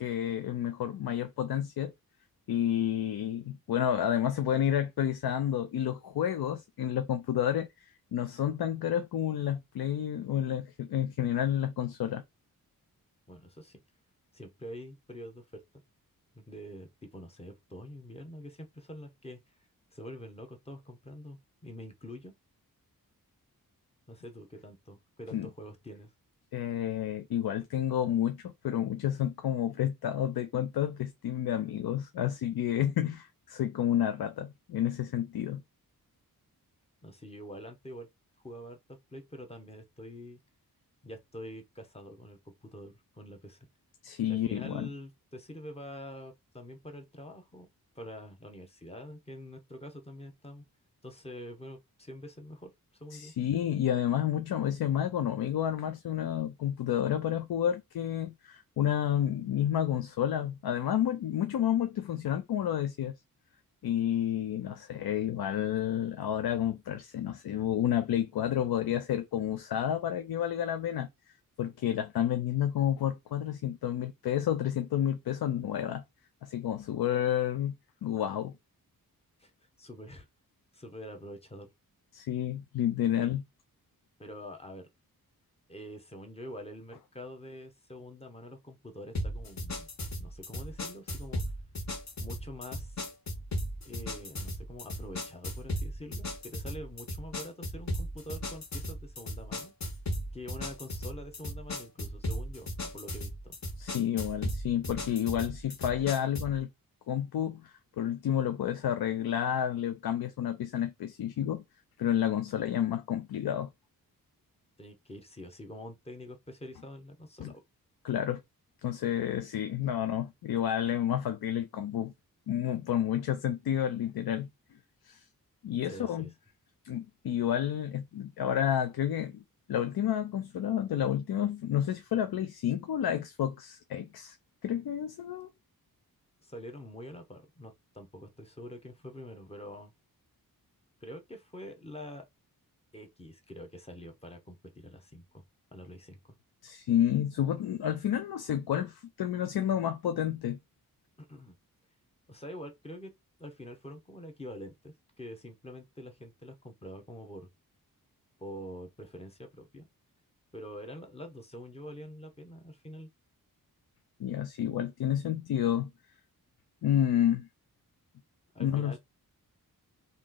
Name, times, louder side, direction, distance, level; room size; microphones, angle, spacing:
voice 1, 0.0-1.9 2.5-7.9 8.1-12.2 25.3-25.5 26.5-35.6 44.0-44.9 53.1-63.1 63.8-71.1 71.6-76.0 76.4-77.7 78.0-78.5 82.1-83.4 103.8-106.7 107.1-111.6 112.0-113.7 117.4-117.5 118.0-118.4 118.8-122.1 122.5-124.5 125.0-125.2 125.6-126.3 126.8-129.4 129.7-134.4 134.6-135.5 146.6-150.6 164.2-165.9 166.8-167.5 168.6-169.0, left 10 dB, 80° left, 0.5 m, -30 dB
voice 2, 13.3-13.8 14.3-15.6 16.3-19.4 19.9-22.3 24.1-26.1 37.0-38.1 38.4-40.4 41.0-43.6 44.3-47.7 47.9-50.7 51.0-52.7 53.0-53.3 79.4-79.5 79.8-80.3 80.7-81.7 83.2-83.3 84.2-84.9 85.7-89.9 90.2-91.4 92.2-93.0 93.8-99.7 100.3-103.6 114.8-117.5 125.8-126.3 136.4-139.9 141.0-142.2 142.9-145.4 145.7-146.3 151.2-151.6 152.3-153.1 153.4-157.5 158.4-159.9 160.5-163.1 168.5-169.0, equal, 15° left, 0.9 m, -46 dB
sound 1, 89.1-106.6, equal, 50° left, 1.3 m, -37 dB
3.0 x 2.6 x 3.8 m
wide cardioid pair, 130°, 37 cm